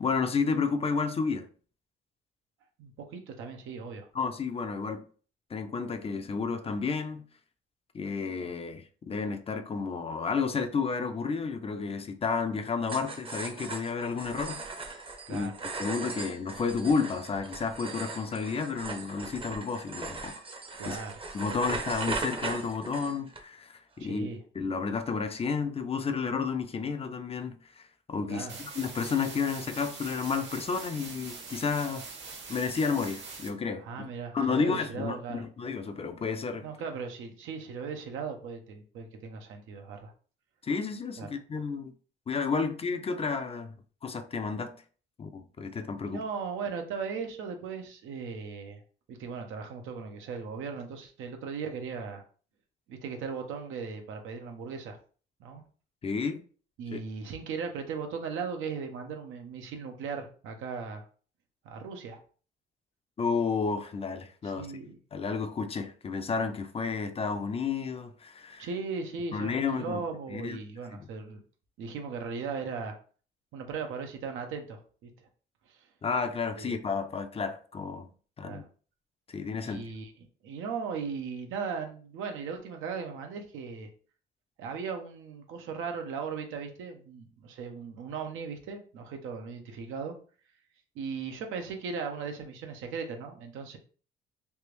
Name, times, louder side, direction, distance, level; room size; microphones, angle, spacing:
voice 1, 0.0-1.5 4.1-5.0 5.5-7.2 7.9-14.7 15.3-15.5 15.8-20.4 20.9-21.0 21.3-24.3 24.5-32.0 32.5-34.1 34.3-36.7 40.6-41.9 42.3-43.7 44.0-44.8 45.2-46.2 56.0-56.4 56.9-57.0 63.2-64.7 65.1-68.7 69.3-70.0 70.3-70.6 70.9-71.1 76.0-78.1 78.4-78.6 79.3-79.8, left 5 dB, 30° left, 0.4 m, -31 dB
voice 2, 2.8-4.1 15.3-15.5 20.8-21.2 24.0-24.4 28.3-28.6 33.8-35.4 36.6-40.1 41.2-41.3 46.0-48.8 49.1-52.2 52.9-55.0 55.4-55.6 56.8-61.0 61.6-62.2 64.4-65.0 68.6-71.4 71.8-73.0 73.5-75.1 75.7-75.8 76.5-76.7 78.4-78.7 79.6-80.1 80.4-83.9 84.6-90.1 91.0-93.8, right 5 dB, 90° right, 0.7 m, -37 dB
sound 1, 12.8-23.4, right 3 dB, 25° right, 0.6 m, -38 dB
sound 2, 28.5-33.5, right 4 dB, 65° right, 1.1 m, -43 dB
3.4 x 2.4 x 3.0 m
cardioid pair, 90°, 20 cm